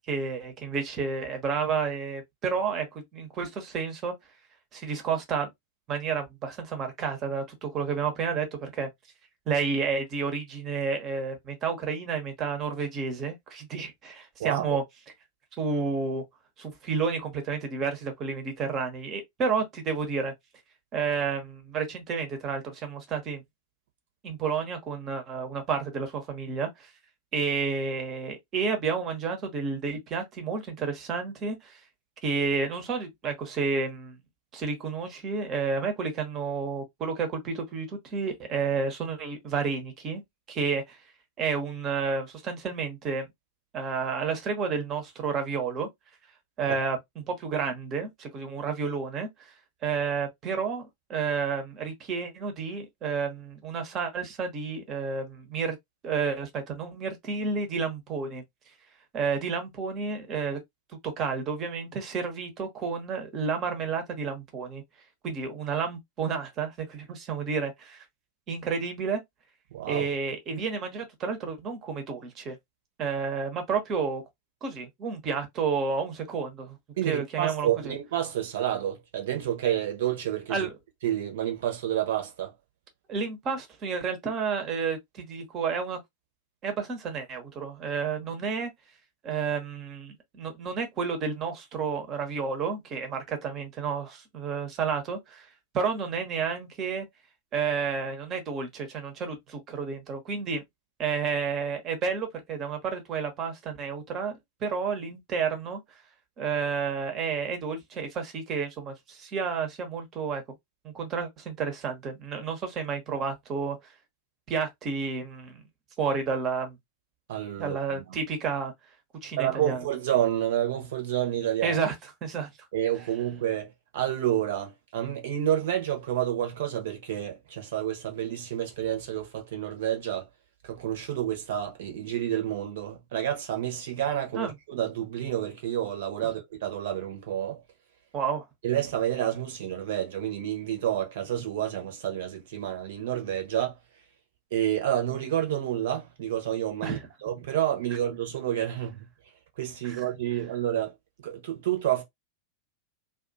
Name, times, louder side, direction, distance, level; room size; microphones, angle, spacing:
voice 1, 0.1-4.1 4.7-5.5 5.9-8.9 9.5-14.8 15.6-16.2 16.6-20.3 20.9-23.4 24.2-26.9 27.3-31.8 32.2-34.2 34.5-40.2 40.5-41.0 41.4-43.3 43.7-45.9 46.6-49.5 49.8-55.8 56.0-58.4 59.1-60.6 61.0-64.8 65.2-68.0 68.5-69.2 69.9-72.6 73.0-74.2 74.6-76.8 77.0-77.9 80.5-80.7 83.1-86.0 86.6-88.7 89.2-95.5 95.7-97.1 97.5-100.6 101.0-105.8 106.4-110.4 110.8-113.8 114.5-115.6 116.0-116.8 117.6-118.7 119.2-119.8 121.6-122.5 134.3-134.5 138.1-138.4 146.8-147.0, right 5 dB, 30° right, 0.9 m, -31 dB
voice 2, 69.7-70.1 77.0-80.7 81.0-82.5 117.3-118.2 119.4-121.8 122.7-130.3 130.6-137.6 138.6-143.8 144.5-149.1 149.6-150.9 151.2-152.0, right 11 dB, 55° right, 0.9 m, -29 dB
2.5 x 2.4 x 2.6 m
figure-of-eight pair, 90°, 0 cm